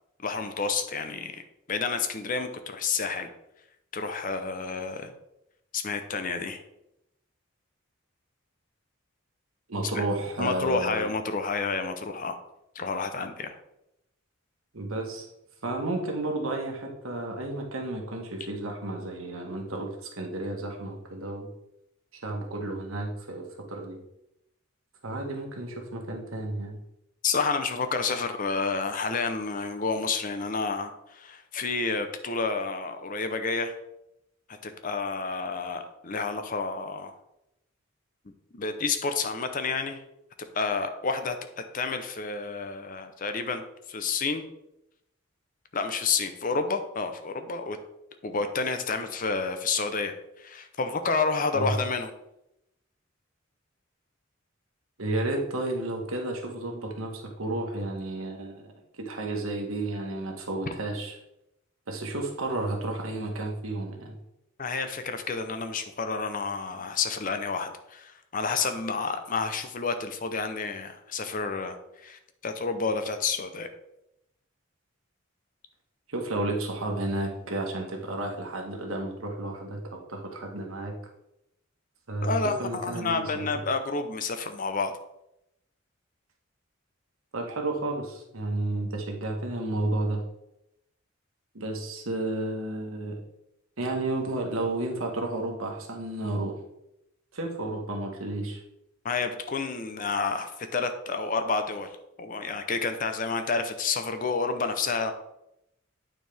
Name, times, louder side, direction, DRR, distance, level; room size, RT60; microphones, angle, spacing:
voice 1, 0.2-1.4 1.7-3.3 3.9-5.1 5.7-6.6 10.0-10.1 10.4-12.4 12.8-13.5 27.2-33.7 34.6-37.1 38.5-40.0 40.5-41.4 41.7-43.6 43.9-44.4 45.7-47.8 48.2-52.1 64.6-71.7 72.0-73.7 82.2-84.9 99.0-101.9 102.2-105.1, left 4 dB, 40° left, 8 dB, 0.6 m, -29 dB
voice 2, 9.7-11.1 14.7-15.3 15.6-21.5 22.1-24.0 25.0-26.8 51.5-51.8 55.0-61.2 61.9-64.1 76.1-80.9 82.1-83.6 87.3-90.2 91.5-93.2 93.8-96.5 97.3-98.6, right 2 dB, 80° right, 1 dB, 1.4 m, -32 dB
9.0 x 4.6 x 3.4 m, 0.84 s
head